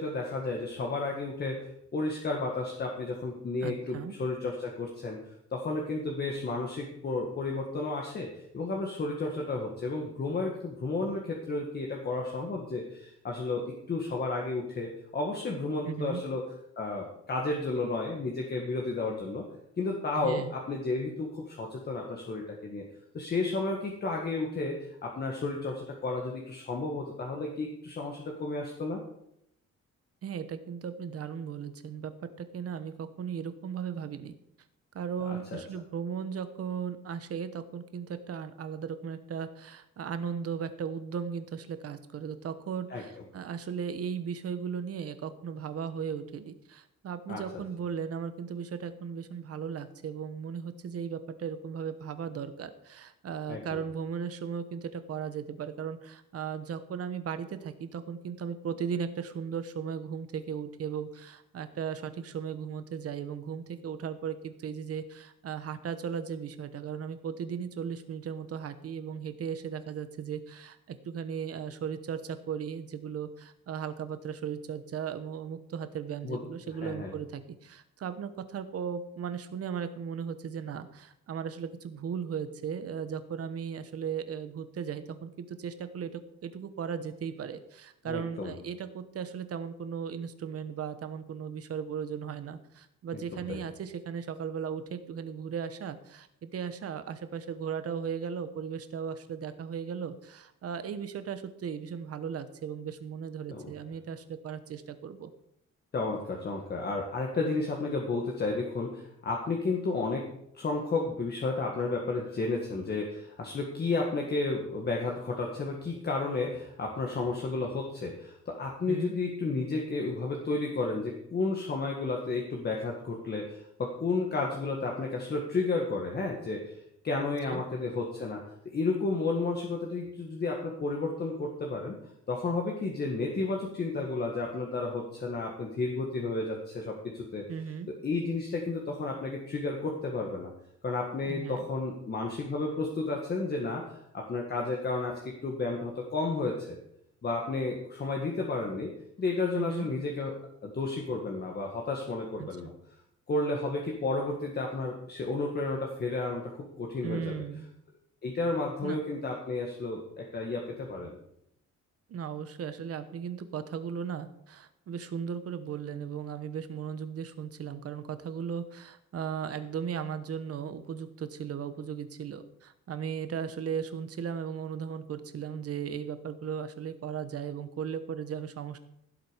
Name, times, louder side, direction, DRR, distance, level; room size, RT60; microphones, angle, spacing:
voice 1, 0.0-5.2 5.5-8.3 8.5-16.4 16.8-19.4 19.8-22.8 23.1-29.0 35.3-35.6 42.9-43.0 47.3-47.6 53.5-53.8 76.2-76.4 76.8-77.1 88.0-88.5 93.1-93.2 93.5-93.6 103.5-103.7 105.9-110.3 110.5-126.8 127.0-128.4 128.7-132.0 132.3-137.4 137.9-140.5 140.8-146.8 147.2-148.9 149.2-150.3 150.6-152.7 153.3-156.4 156.8-157.3 158.2-161.2, left 3 dB, 35° left, 0 dB, 1.7 m, -32 dB
voice 2, 3.6-4.1 15.8-16.2 20.1-20.5 30.2-34.3 34.9-105.3 118.9-119.1 127.5-127.6 137.5-137.9 141.2-141.7 149.5-149.9 152.4-152.7 157.0-157.7 158.8-159.0 162.1-178.8, right 7 dB, 55° right, 11 dB, 1.1 m, -37 dB
16.0 x 7.7 x 5.1 m, 0.75 s
wide cardioid pair, 175°, 29 cm